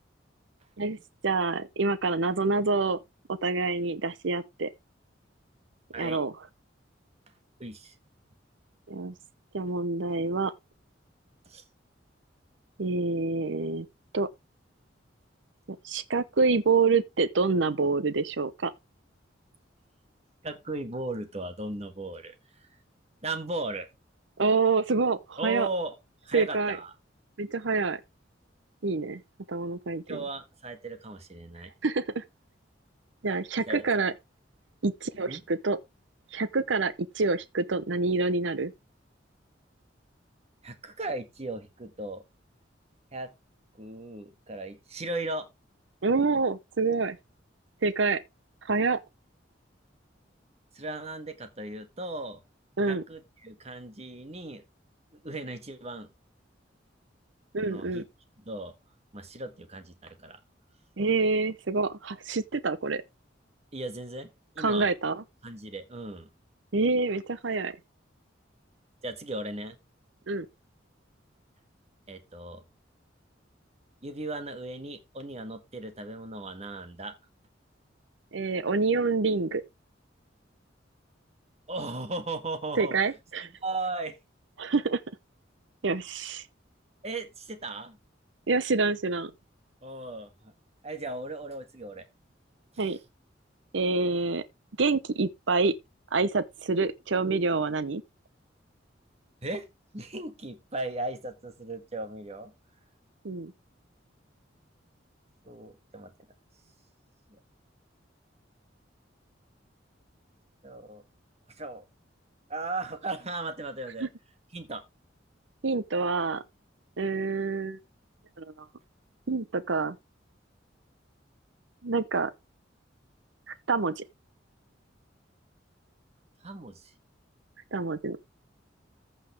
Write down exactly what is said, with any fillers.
よし、じゃあ、今からなぞなぞをお互いに出し合ってやろう。よし。よし、じゃあ問題は、えーっと、四角いボールってどんなボールでしょうか？四角いボールとはどんなボール？段ボール。おー、すごい。早っ。正解。めっちゃ早い。いいね。頭の回転。今日は冴えてるかもしれない。じゃあ、ひゃくからいちを引くと、ひゃくからいちを引くと何色になる？ひゃくからいちを引くと、ひゃくからいち、白色。おー、すごい。正解。早っ。それはなんでかというと、ひゃくっていう漢字に上の一番の引くと、真っ白っていう漢字になるから。ええー、すごい。知ってたこれ？いや、全然。考えた感じで。うん。ええー、めっちゃ早い。じゃあ次俺ね。うん。えっと、指輪の上に鬼が乗ってる食べ物はなんだ？えー、オニオンリング。おお。正解？はい。よし。え、知ってた？いや、知らん知らん。おお。え、じゃあ俺、俺、次俺。はい。えー、元気いっぱい挨拶する調味料は何？え？元気いっぱい挨拶する調味料？うん。そう、ちょっと待ってな。そう、そう。ああ、わからん。待って待って待って。ヒント。ヒントは、うーん、ヒントか。なんか、二文字。二文字？二文字の。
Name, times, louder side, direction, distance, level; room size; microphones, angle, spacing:
voice 1, 1.2-3.0 3.3-4.7 6.0-6.3 8.9-9.1 9.5-10.5 12.8-13.9 14.1-14.3 15.7-18.7 24.4-25.7 26.3-26.8 27.4-28.0 28.8-29.2 29.5-30.2 31.8-32.2 33.2-34.1 34.8-35.8 36.3-38.7 46.0-47.2 47.8-48.2 48.6-49.0 52.8-53.0 57.5-58.0 61.0-63.0 64.6-65.2 66.7-67.8 70.3-70.5 78.3-79.6 82.8-83.5 84.6-85.0 85.8-86.4 88.5-89.3 92.8-93.0 93.7-94.4 94.8-95.7 96.1-98.0 103.2-103.5 114.0-114.1 115.6-116.4 117.0-117.8 118.4-118.7 119.3-120.0 121.8-122.3 123.5-124.0 127.7-128.2, right 4 dB, 75° right, 0.8 m, -27 dB
voice 2, 7.6-7.9 11.5-11.6 20.4-22.4 23.2-23.9 25.4-25.9 26.2-26.9 30.1-31.7 33.7-33.8 35.3-35.4 40.6-42.2 43.1-43.3 43.8-45.5 50.7-52.4 52.9-54.6 55.1-56.1 57.6-58.1 58.5-58.8 59.1-60.4 63.7-64.9 65.4-66.3 69.0-69.8 72.1-72.6 74.0-77.2 81.7-82.9 83.6-84.2 87.0-88.0 89.8-90.5 90.8-92.1 99.4-99.7 99.9-102.5 105.4-106.1 107.3-107.4 110.6-111.0 111.6-111.8 112.5-114.1 114.5-114.8 126.4-126.9, right 2 dB, 35° right, 1.7 m, -37 dB
14.5 x 5.6 x 3.4 m
head